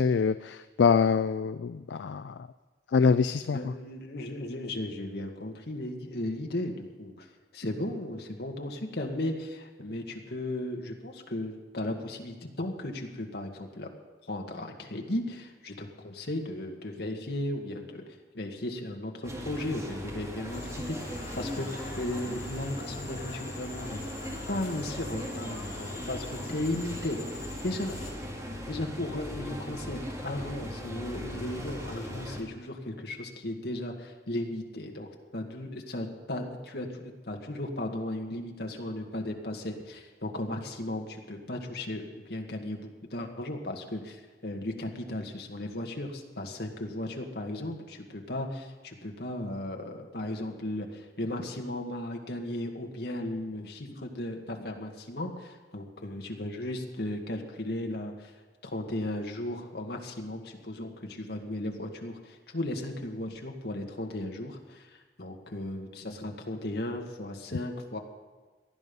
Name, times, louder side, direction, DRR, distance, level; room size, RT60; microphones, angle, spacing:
voice 1, 0.0-2.3 2.9-3.6, left 5 dB, 80° left, 12 dB, 0.4 m, -25 dB
voice 2, 3.5-7.3 7.5-13.9 14.3-24.0 24.5-27.2 27.6-28.0 28.6-58.3 58.6-68.0, left 1 dB, 65° left, 2 dB, 1.9 m, -36 dB
sound 1, 19.2-32.4, equal, 20° right, 2.3 m, -39 dB
Bees Crickets Insects Birds, 20.5-28.1, left 2 dB, 45° left, 4.9 m, -44 dB
18.5 x 12.0 x 5.4 m, 1.3 s
head